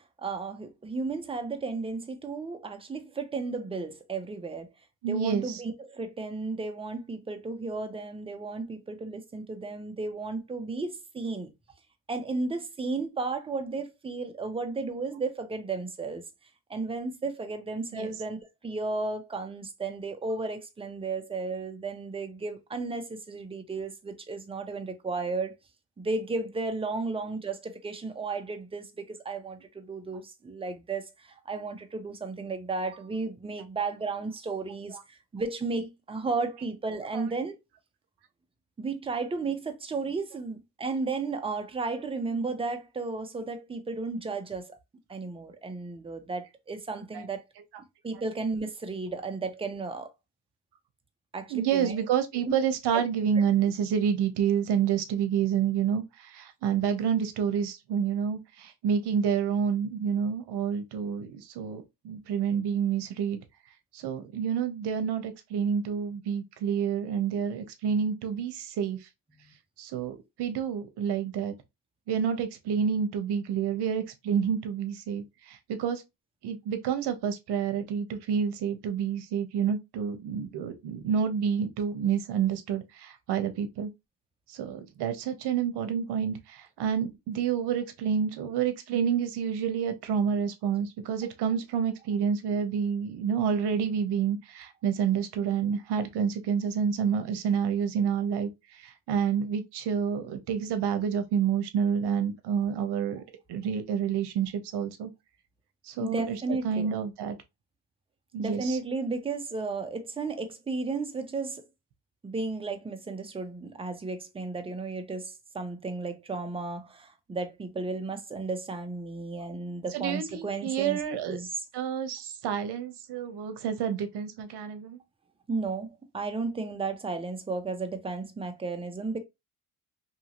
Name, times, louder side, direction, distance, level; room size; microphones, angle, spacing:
voice 1, 0.2-4.7 5.1-11.5 12.1-16.2 16.7-25.6 26.0-37.6 38.8-44.8 45.1-47.4 48.0-50.1 51.3-52.0 52.3-52.5 52.9-53.1 69.3-69.5 106.0-107.0 108.4-111.6 112.2-121.0 121.3-121.7 125.5-129.2, right 3 dB, 15° right, 0.5 m, -34 dB
voice 2, 5.0-5.6 17.9-18.1 37.1-37.2 47.1-47.2 51.5-63.4 63.9-69.1 69.8-71.5 72.1-76.0 76.4-83.9 84.5-103.2 103.5-105.1 105.8-107.4 108.3-108.8 119.9-121.4 121.7-125.0, right 7 dB, 70° right, 0.8 m, -29 dB
2.8 x 2.6 x 2.8 m
cardioid pair, 135°, 41 cm